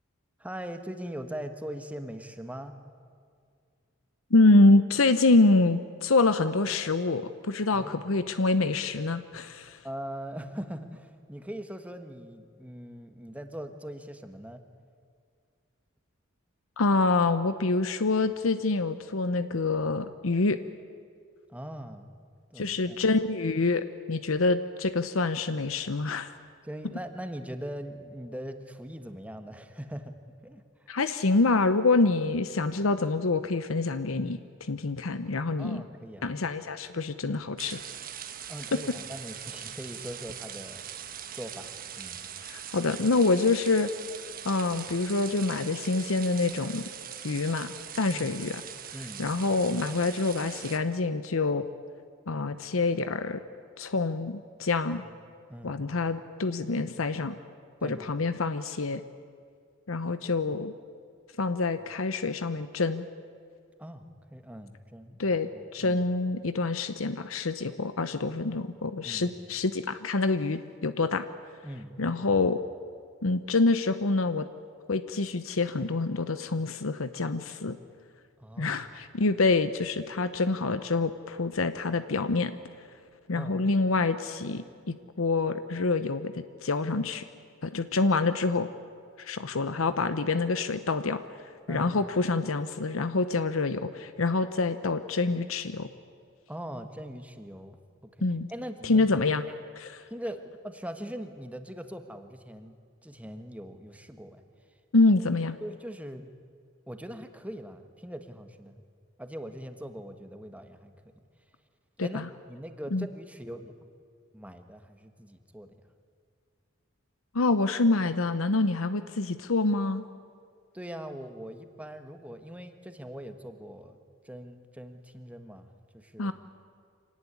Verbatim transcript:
嗨，最近有在做一些美食吗？嗯，最近做了很多食物，不知道可不可以称为美食呢？呃，你可以说说你，嗯，你在做做一些什么呢？啊，我比如说最近有做那个鱼，啊，做鱼，就是蒸鱼，你觉得这个算是美食吗？真，那那你觉得你的厨艺怎么样呢？还行吧，如果你想知道怎么做，我可以分享给你听听看，然后你哦，可以啊，想象一下是不是真的好吃。嗯，可以啊，那你可以可以说说他的做法，嗯好的，那我就是，嗯，比如说就买的新鲜的那种鱼嘛，淡水鱼，嗯然后买回来之后把它洗干净，就啊、切一点儿葱姜，嗯，往它肚子里面塞上，或者对，旁边放一些，然后就放在开水上面蒸，哦，可以，嗯，蒸，对，嗯蒸一段时间吧，十几或二十多分钟，或十嗯十几吧，看那个鱼有多大。嗯然后，嗯，蒸的时候呢，我会继续切很多很多的葱丝和姜丝，然后哦，预备就是它蒸好了之后铺在它的表面，然后嗯另外起一锅热油给它浇上去，呃，就蒸完了之后，少说了，还要把里边那个水倒掉，然后嗯，铺上姜丝，然后浇热油，然后再倒蒸鱼豉油。哦，蒸鱼豉油，OK。嗯，哎，那听着你怎么样？听着好吃啊！其实你的这个做法，我之前之前有有试过哎，嗯，怎么样？就是就是我觉得还可以啦，听着挺好吃的，而且我之前做过，我觉得味道也还可以。哎，那对吧？你那个蒸鱼嗯。豉油买的还是自己做的呀？啊，我是买的，难道你还会自己做吗？对呀，我我一般如果因为之前我也做过蒸蒸清蒸嘛，就是啊，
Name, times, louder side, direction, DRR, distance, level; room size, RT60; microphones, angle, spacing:
voice 1, 0.4-2.7 7.7-8.1 9.8-14.6 21.5-22.1 22.5-23.0 26.6-30.1 30.4-30.9 35.6-36.3 38.5-41.0 41.3-41.7 42.0-42.3 48.1-48.3 48.9-49.2 55.5-55.8 57.8-58.1 63.8-66.0 69.0-69.5 71.6-72.0 78.4-78.8 83.3-83.6 89.7-90.0 91.7-91.9 96.5-98.1 98.5-99.1 99.5-99.6 100.1-102.8 103.0-104.4 105.6-106.3 106.9-108.8 109.2-110.9 112.0-112.2 112.5-113.9 114.3-115.7 120.7-124.0 124.2-125.7 125.9-126.3, equal, 5° right, 7 dB, 1.4 m, -41 dB
voice 2, 4.3-9.8 16.8-20.6 22.6-26.3 30.9-35.8 36.2-37.8 42.4-43.9 44.4-46.8 47.2-48.6 49.2-51.6 52.3-53.4 53.8-55.0 55.6-57.4 57.8-59.0 59.9-60.7 61.4-63.1 65.2-71.3 72.0-72.6 73.2-74.5 74.9-77.7 78.6-82.6 83.3-87.2 87.6-88.7 89.2-91.2 91.7-95.9 98.2-98.5 98.8-99.4 99.8-100.0 104.9-105.6 112.0-112.3 112.9-113.1 117.3-120.0 126.2-126.3, left 3 dB, 85° left, 11 dB, 0.9 m, -26 dB
sound 1, 37.6-50.8, right 9 dB, 45° right, 1.3 m, -41 dB
25.5 x 18.0 x 9.9 m, 2.1 s
head